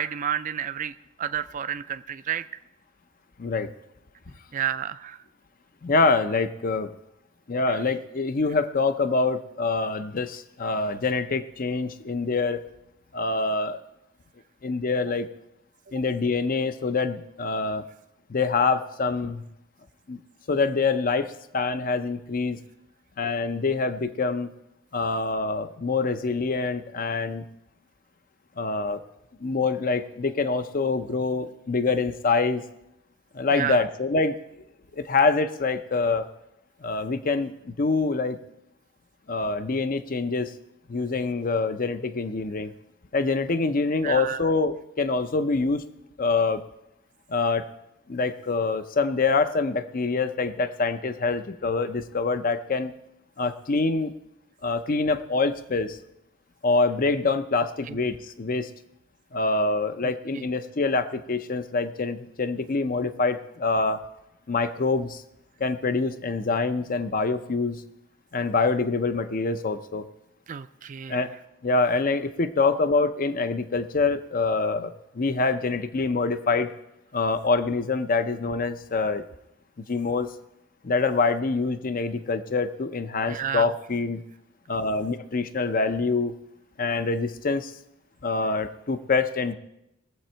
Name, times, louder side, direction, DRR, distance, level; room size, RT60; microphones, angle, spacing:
voice 1, 0.0-2.4 4.5-5.2 33.5-33.8 44.0-44.4 57.9-58.0 60.3-60.4 70.5-71.2 83.3-83.7, right 9 dB, 40° right, 12 dB, 0.4 m, -30 dB
voice 2, 5.8-6.9 7.5-12.6 13.1-13.8 14.6-15.3 15.9-17.8 18.3-19.4 20.1-20.2 20.5-22.6 23.2-24.5 24.9-27.4 28.6-29.0 29.4-32.6 33.3-34.4 34.9-36.3 36.8-38.4 39.3-40.6 40.9-42.7 43.1-45.8 46.2-46.6 47.3-47.7 48.1-52.9 53.4-54.1 54.6-56.0 56.6-58.7 59.3-64.0 64.5-65.2 65.6-67.8 68.3-70.1 71.1-71.3 71.6-76.7 77.1-79.2 79.9-80.3 80.8-84.2 84.7-86.3 86.8-87.8 88.2-89.5, left 3 dB, 40° left, 11 dB, 0.6 m, -25 dB
20.5 x 7.6 x 4.4 m, 0.87 s
head